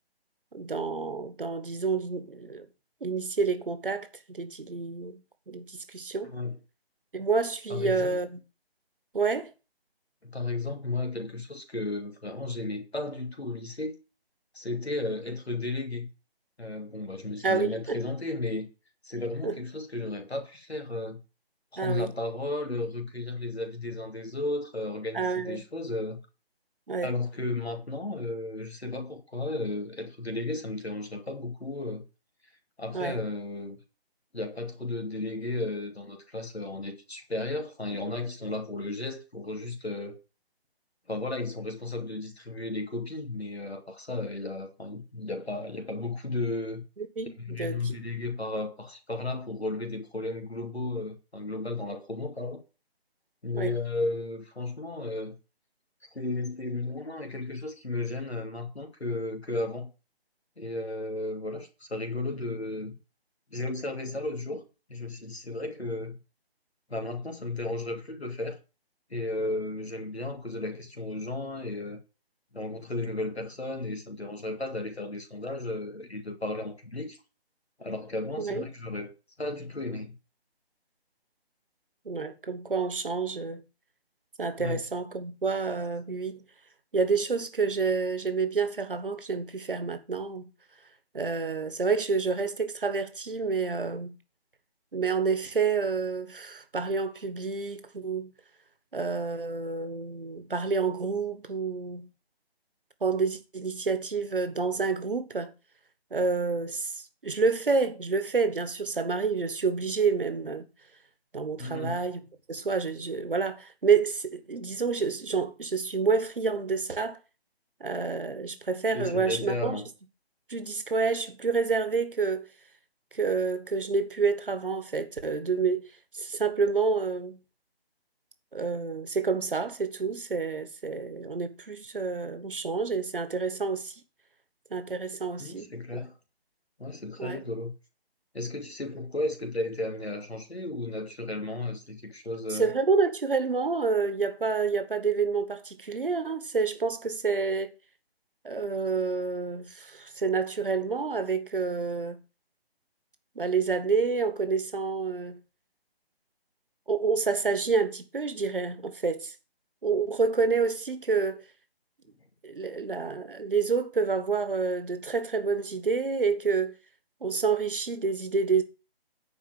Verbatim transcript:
Dans dans disons l'in heu, initier les contacts, les di les les discussions Oui. et moi je Par suis, exemple heu ouais? par exemple, moi, quelque chose que vraiment j'aimais pas du tout au lycée, c'était, heu, être délégué. Heu, bon, bah, je me suis Ah oui. jamais présenté, mais c'est vraiment quelque chose que j'aurais pas pu faire, heu, Ah prendre la oui. parole, heu, recueillir les avis des uns des autres, heu, Ah organiser oui, des oui. choses, heu, Ouais. alors que maintenant, heu, je sais pas pourquoi, heu, être délégué, ça me dérangerait pas beaucoup, heu. Après, Ouais. heu, il y a pas trop de délégués, heu, dans notre classe, heu, en études supérieures. Enfin, il y en a qui sont là pour le geste, pour juste, heu enfin voilà, ils sont responsables de distribuer les copies, mais heu, à part ça, heu, il y a enfin, il y a pas il y a pas beaucoup de Oui, oui, de de qui non-délégués par, heu, par-ci par-là pour relever des problèmes globaux, heu, enfin global dans la promo, pardon. Mais Oui. heu, franchement, heu, c'est c'est moins quelque chose qui me gêne, heu, maintenant que qu'avant et heu, voilà, je trouve ça rigolo de j'ai observé ça l'autre jour et je me suis dit: «C'est vrai que, bah, maintenant ça me dérangerait plus de le faire» et heu, j'aime bien poser la question aux gens et heu, et rencontrer des nouvelles personnes et ça me dérangerait pas d'aller faire des sondages, heu, et de parler en public. Alors qu'avant, c'est vrai Oui. que j'aurais pas du tout aimé. Ouais, comme quoi on change, heu, c'est Ouais. intéressant, comme quoi, heu, oui, oui, il y a des choses que je j'aimais bien faire avant, que j'aime plus faire maintenant. Heu, c'est vrai que je je reste extravertie, mais heu, mais en effet, heu, parler en public ou heu, parler en groupe ou prendre des initiatives, heu, dans un groupe, heu, c je le fais je le fais, bien sûr, ça m'arrive, je suis obligée même, heu, dans mon Mmh mh. travail ou quoi que ce soit, je je voilà. Mais c'est disons que je j'en je suis moins friande de ça, heu, je préfère, Oui, heu, c'est voilà, vrai, je c'est maintenant je avant. suis plus discret, je suis plus réservée que que que je n'ai pu être avant, en fait, heu, de mes c'est simplement, heu heu, c'est comme ça, c'est tout, c'est c'est on est plus, heu, on change et c'est intéressant aussi. C'est intéressant Oui, aussi, c'est ouais. clair. Ouais, c'est très Ouais. rigolo. Est-ce que tu sais pourquoi? Est-ce que tu as été amenée à changer ou naturellement, heu, c'est quelque chose, C'est heu vraiment naturellement, heu, il y a pas il y a pas d'événement particulier, hein. C'est je pense que c'est, heu, c'est naturellement avec, heu, bah, les années, en connaissant, heu on on s'assagit un petit peu, je dirais, en fait. On reconnaît aussi que le la les autres peuvent avoir, heu, de très, très bonnes idées et qu'on s'enrichit des idées des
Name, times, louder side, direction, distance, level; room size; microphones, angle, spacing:
voice 1, 0.5-2.7 3.0-5.2 5.5-6.3 7.1-8.4 9.1-9.5 17.4-18.0 19.4-19.6 21.8-22.1 25.1-25.6 26.9-27.1 32.9-33.2 47.0-48.0 53.5-53.7 78.4-78.7 82.1-83.6 84.4-86.4 86.9-90.5 91.1-94.2 94.9-98.3 98.9-102.1 103.0-105.5 106.1-110.6 111.3-112.2 112.5-117.2 117.8-119.8 120.5-122.5 123.1-125.9 126.1-127.4 128.5-134.0 134.7-136.0 137.2-137.4 142.5-147.8 148.4-152.2 153.4-155.4 156.9-159.3 159.8-161.4 162.4-166.7 167.2-168.6, right 4 dB, 55° right, 1.8 m, -28 dB
voice 2, 6.2-6.6 7.7-8.2 10.2-14.0 14.5-16.1 16.6-18.7 19.0-21.2 21.7-26.2 27.0-32.0 32.8-33.8 34.3-40.2 41.1-46.8 47.4-52.6 53.4-55.4 56.1-59.9 60.6-63.0 63.5-64.6 64.9-66.2 66.9-68.6 69.1-72.0 72.5-77.2 77.8-79.1 79.4-80.1 84.6-84.8 111.6-112.0 118.9-119.8 135.4-136.2 136.8-137.7 138.3-142.7, left 2 dB, 80° left, 2.8 m, -34 dB
9.7 x 5.1 x 7.7 m
figure-of-eight pair, 150°, 32 cm